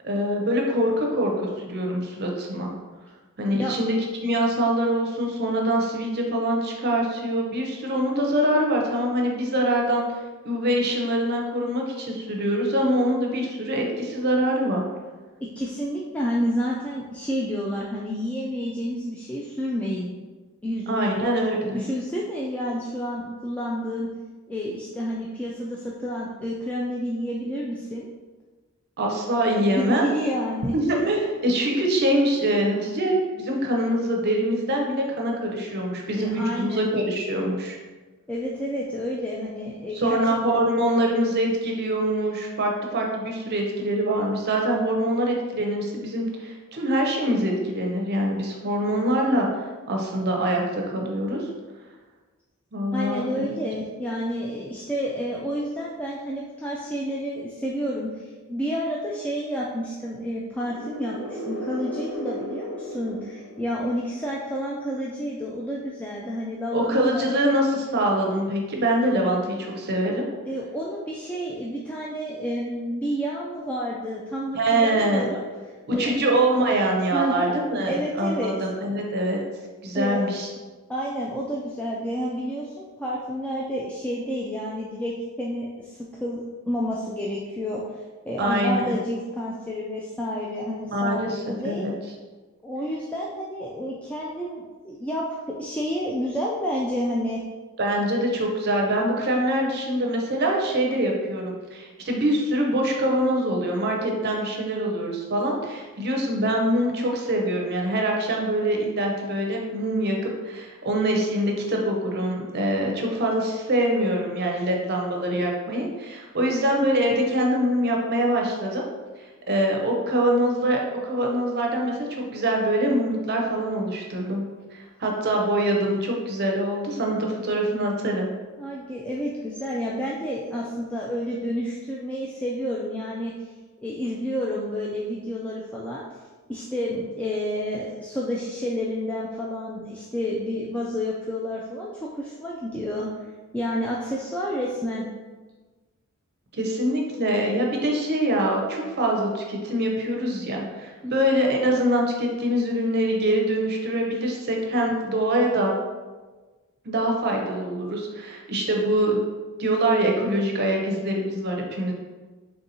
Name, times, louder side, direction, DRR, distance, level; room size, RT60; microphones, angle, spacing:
voice 1, 0.0-2.7 3.4-4.0 4.2-10.0 10.4-14.8 20.9-21.8 29.0-30.1 30.7-37.8 39.9-51.5 52.7-53.6 66.7-70.3 74.5-75.3 75.9-79.4 79.8-80.5 88.4-89.0 90.9-91.9 97.8-118.8 119.5-124.4 124.7-128.3 146.6-155.7 156.8-159.2 159.6-161.9, right 1 dB, 45° right, 0 dB, 0.6 m, -24 dB
voice 2, 15.4-20.1 20.6-21.3 21.7-24.1 24.5-28.1 29.6-31.0 36.2-36.9 38.3-40.2 40.5-40.6 52.9-67.3 70.4-75.4 75.9-76.2 77.1-77.5 77.9-78.5 79.9-80.2 80.9-87.8 88.3-91.9 92.6-97.4 128.6-133.3 133.8-136.0 136.5-143.1 143.5-145.0 147.3-147.4 151.0-151.1, equal, 5° left, -5 dB, 0.3 m, -30 dB
sound 1, 60.5-64.3, equal, 80° left, 1.4 m, -35 dB
3.9 x 3.5 x 2.7 m, 1.3 s
head